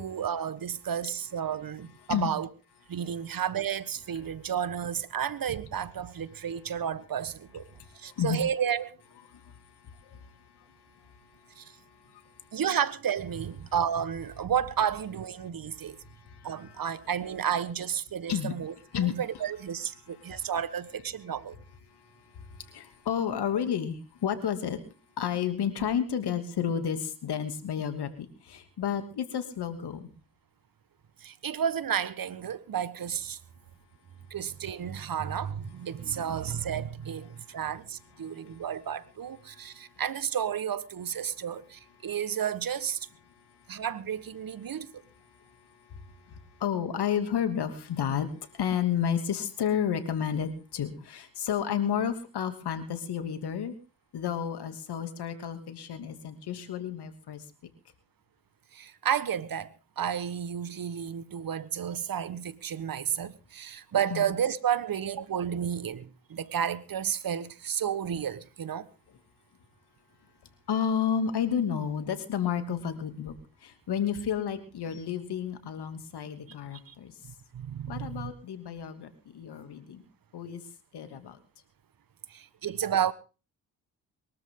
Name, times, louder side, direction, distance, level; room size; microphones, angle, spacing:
voice 1, 0.0-2.5 2.9-7.7 7.9-8.9 11.6-11.7 12.5-16.0 16.4-21.5 31.2-33.4 34.3-43.1 43.7-44.9 58.7-68.9 76.5-76.6 76.9-77.0 77.5-78.3 82.3-83.1, right 8 dB, 50° right, 1.4 m, -32 dB
voice 2, 2.0-2.3 7.7-8.4 9.3-12.6 15.4-15.5 15.8-16.9 18.3-18.6 18.9-19.2 20.1-20.5 21.9-24.8 25.2-30.1 37.3-37.6 38.2-38.6 39.5-39.9 42.0-42.1 43.3-43.8 45.4-53.7 54.1-57.4 64.1-64.3 70.7-73.3 73.6-77.1 77.9-80.0 80.3-80.6 80.9-81.4, left 8 dB, 65° left, 2.8 m, -32 dB
22.5 x 13.0 x 3.8 m
supercardioid pair, 50°, 42 cm